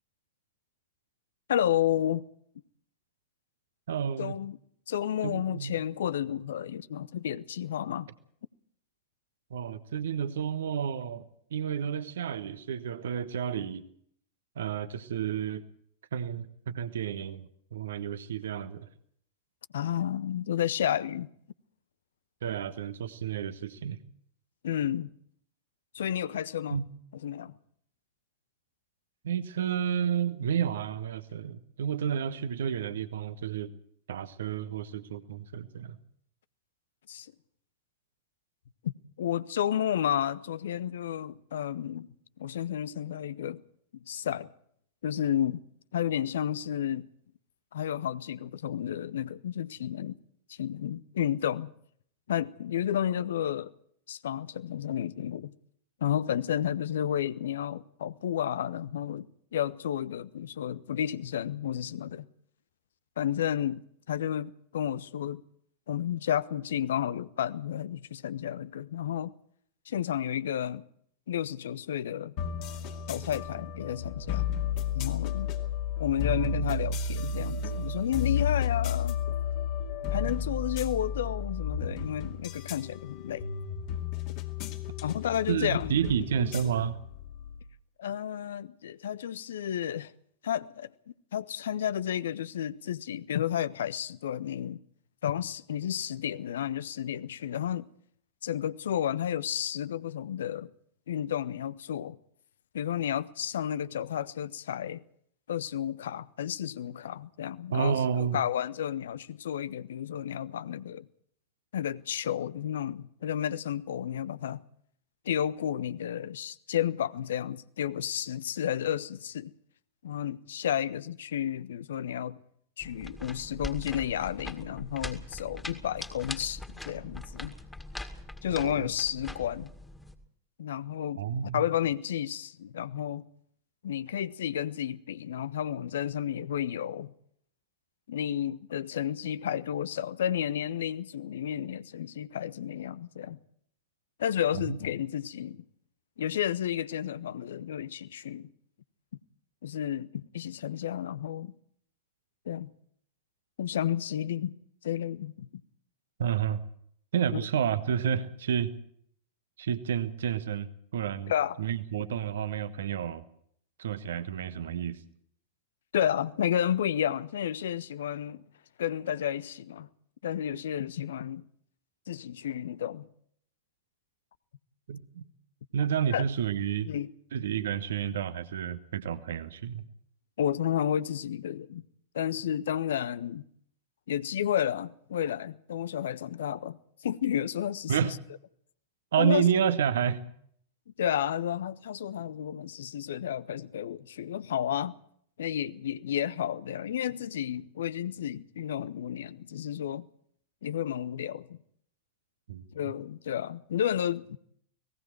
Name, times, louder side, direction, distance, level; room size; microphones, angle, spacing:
voice 1, 1.5-2.2 4.2-4.6 4.9-8.1 19.7-21.3 24.6-25.1 25.9-26.8 27.2-27.5 37.1-37.3 38.8-42.1 42.4-43.6 44.1-44.5 45.0-45.6 45.9-47.1 47.7-50.2 50.5-51.7 52.3-53.7 54.1-55.5 56.0-59.3 59.5-62.3 63.2-65.4 65.9-69.3 69.9-70.8 71.3-72.3 73.1-74.5 74.9-75.5 76.0-79.2 80.1-83.4 85.0-86.0 86.4-86.5 88.0-90.1 90.4-90.9 91.3-94.8 95.2-97.9 98.4-100.7 101.1-102.2 102.7-105.0 105.5-111.1 111.7-114.6 115.2-119.5 120.0-122.4 122.8-127.5 128.4-129.7 130.6-131.2 131.5-133.2 133.8-137.1 138.1-143.4 144.2-145.6 146.2-148.5 149.6-151.5 152.5-152.7 153.6-154.5 154.8-155.5 157.3-157.4 161.3-161.6 165.9-168.4 168.8-169.9 170.2-171.4 172.1-173.1 176.1-176.2 176.9-177.1 180.4-181.8 182.1-183.4 184.1-188.2 189.2-189.4 191.0-195.0 195.4-200.1 200.6-201.6 202.7-204.4, left 10 dB, 60° left, 0.7 m, -31 dB
voice 2, 3.9-4.4 5.2-5.7 9.5-11.2 11.5-13.8 14.6-15.6 16.1-18.9 22.4-24.0 26.7-26.8 29.2-33.7 34.1-36.0 85.5-86.9 107.7-108.4 128.6-128.9 131.2-131.6 144.7-144.8 156.2-156.6 157.1-158.7 159.6-161.3 161.6-163.2 163.8-165.0 174.9-175.2 175.7-176.9 177.3-179.8 187.9-188.1 189.1-190.2 202.5-202.6, right 8 dB, 65° right, 1.3 m, -30 dB
sound 1, 72.4-87.6, left 6 dB, 45° left, 2.3 m, -32 dB
sound 2, 122.8-130.1, left 2 dB, 10° left, 2.2 m, -42 dB
30.0 x 19.0 x 4.6 m
figure-of-eight pair, 90°, 0 cm